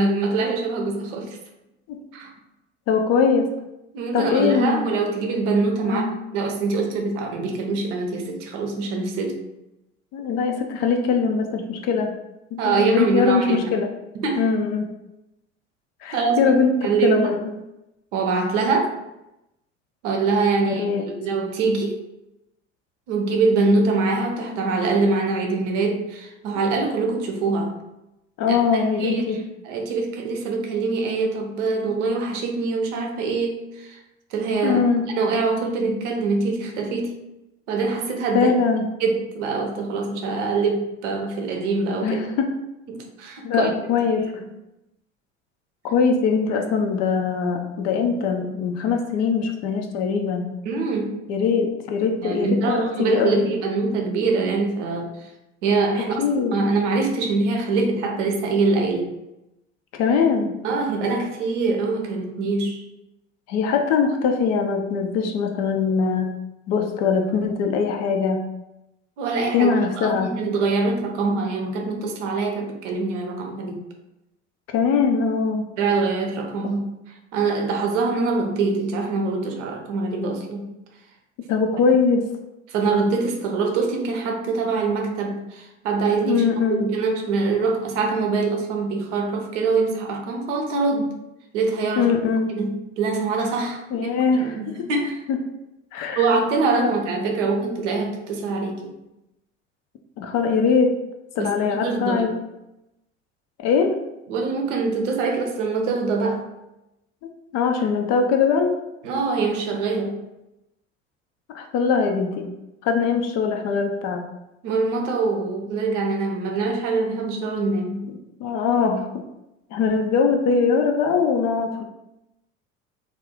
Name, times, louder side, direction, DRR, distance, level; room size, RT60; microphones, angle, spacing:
voice 1, 0.0-1.4 2.1-2.3 3.9-6.0 6.3-9.4 12.6-13.7 14.1-14.4 16.1-16.6 16.8-17.2 18.1-18.9 20.0-22.0 23.1-27.8 28.5-29.4 29.6-34.0 34.3-34.8 35.2-37.1 37.7-38.5 39.0-42.2 42.9-43.7 44.3-44.5 50.7-51.2 52.2-55.3 55.6-59.1 60.6-62.8 69.2-73.8 75.8-76.9 77.3-80.7 82.7-86.5 86.8-91.1 91.5-92.1 92.5-94.1 94.4-95.2 96.2-98.9 101.4-102.3 104.3-106.4 109.0-110.2 114.6-118.1, right 3 dB, 70° right, 3 dB, 0.6 m, -24 dB
voice 2, 2.9-3.5 4.1-4.8 5.8-6.1 10.1-12.1 12.5-13.9 14.4-14.9 16.0-17.4 20.7-21.1 28.4-29.4 34.6-35.1 38.3-38.9 42.0-42.5 43.4-44.3 45.8-50.4 51.3-53.5 56.0-56.6 59.9-60.6 63.5-66.3 66.7-68.4 69.5-70.3 74.7-75.7 81.5-82.3 86.2-86.9 92.0-92.5 93.9-94.8 95.3-95.4 95.9-96.3 96.8-96.9 100.2-101.0 101.4-102.4 103.6-103.9 107.5-108.7 111.5-112.5 112.8-114.2 118.4-119.1 119.7-121.8, left 5 dB, 45° left, 4 dB, 0.5 m, -21 dB
2.4 x 2.3 x 3.4 m, 0.92 s
figure-of-eight pair, 65°, 37 cm